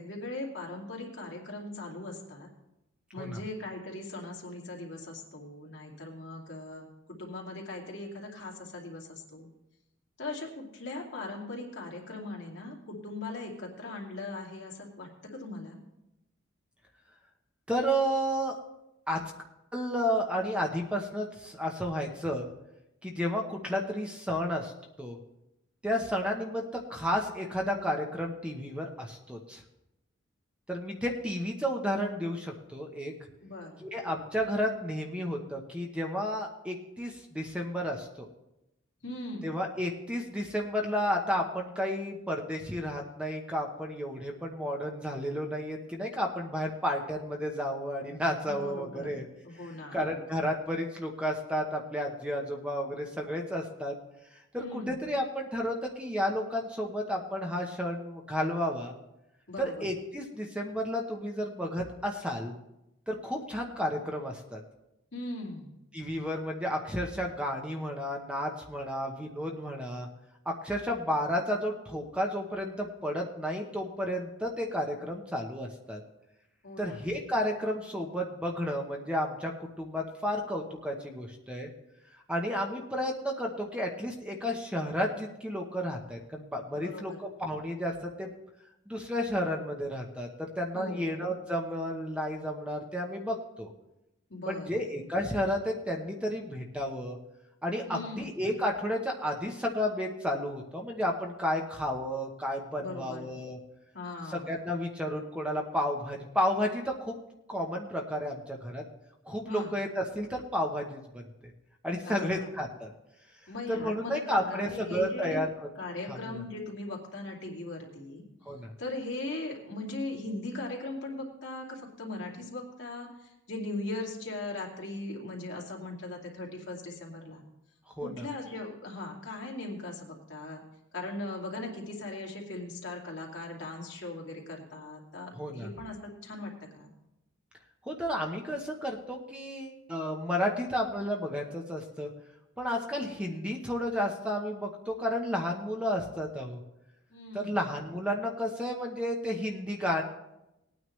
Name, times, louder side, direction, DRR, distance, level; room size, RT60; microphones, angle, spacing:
voice 1, 0.0-2.5 3.1-9.5 10.2-15.8 33.4-33.8 39.0-39.5 48.4-49.2 49.4-50.2 54.6-55.0 59.5-59.9 65.1-65.7 76.6-77.0 86.7-87.2 90.7-91.2 94.3-94.8 97.9-98.3 102.8-103.2 103.9-104.6 109.5-109.7 112.0-112.5 113.5-115.4 115.8-118.2 118.8-123.1 123.5-127.4 128.0-130.6 130.9-136.9 147.1-147.6, left 2 dB, 65° left, -3 dB, 2.5 m, -39 dB
voice 2, 17.7-18.6 19.1-19.2 19.7-22.5 23.0-24.7 25.0-25.2 25.8-29.6 30.7-33.1 33.8-38.3 39.4-49.3 49.9-53.9 54.5-59.0 59.6-62.5 63.1-64.6 65.9-70.1 70.5-76.0 76.8-81.7 82.1-88.3 88.9-93.7 94.5-97.2 97.6-103.6 104.3-107.2 107.5-108.8 109.2-111.2 111.8-112.9 113.7-115.5 116.1-116.4 118.4-118.7 128.0-128.3 135.4-135.7 137.9-142.1 142.6-146.6 147.3-150.0, equal, 5° right, 1 dB, 0.9 m, -32 dB
19.0 x 9.3 x 3.2 m, 0.90 s
head